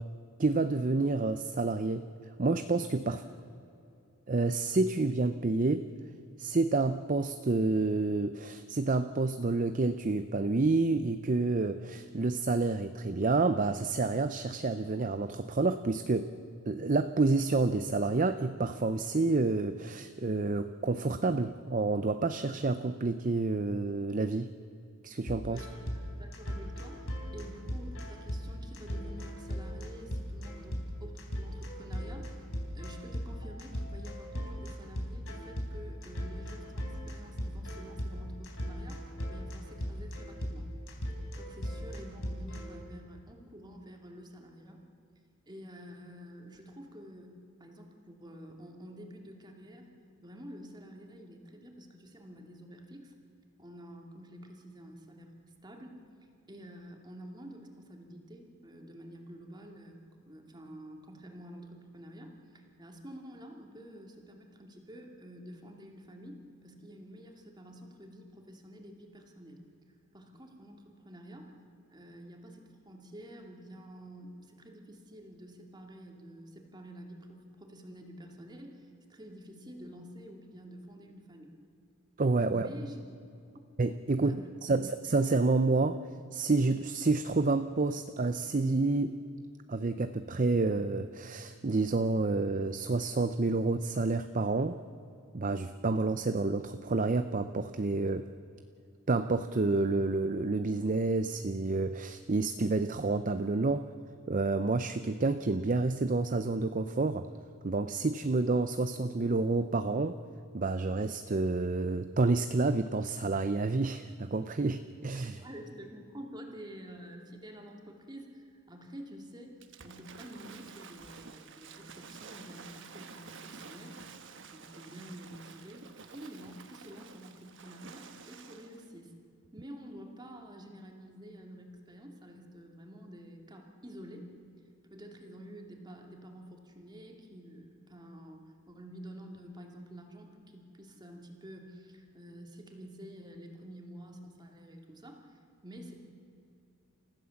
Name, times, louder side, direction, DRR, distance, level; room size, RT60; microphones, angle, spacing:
voice 1, 0.4-2.1 2.4-3.2 4.3-5.9 6.4-16.3 16.7-24.5 25.0-25.6 82.2-82.7 83.8-86.0 86.3-89.2 89.7-94.8 95.3-98.3 99.1-103.9 104.3-107.3 107.6-110.2 110.5-115.4, right 3 dB, 35° right, 10 dB, 0.6 m, -29 dB
sound 1, 25.3-42.7, equal, 60° left, 4.2 m, -38 dB
voice 2, 25.5-32.4 32.7-40.7 41.4-44.8 45.4-49.9 50.2-53.1 53.6-55.3 55.6-56.0 56.5-60.0 60.3-69.6 70.1-71.5 71.9-81.5 82.5-83.0 84.2-84.8 115.3-124.0 124.5-129.1 129.5-134.3 134.9-146.0, equal, 20° right, 2 dB, 2.5 m, -49 dB
Waves surf / Splash splatter, 119.6-128.9, right 5 dB, 55° right, 1.3 m, -50 dB
28.5 x 15.0 x 7.2 m, 2.6 s
head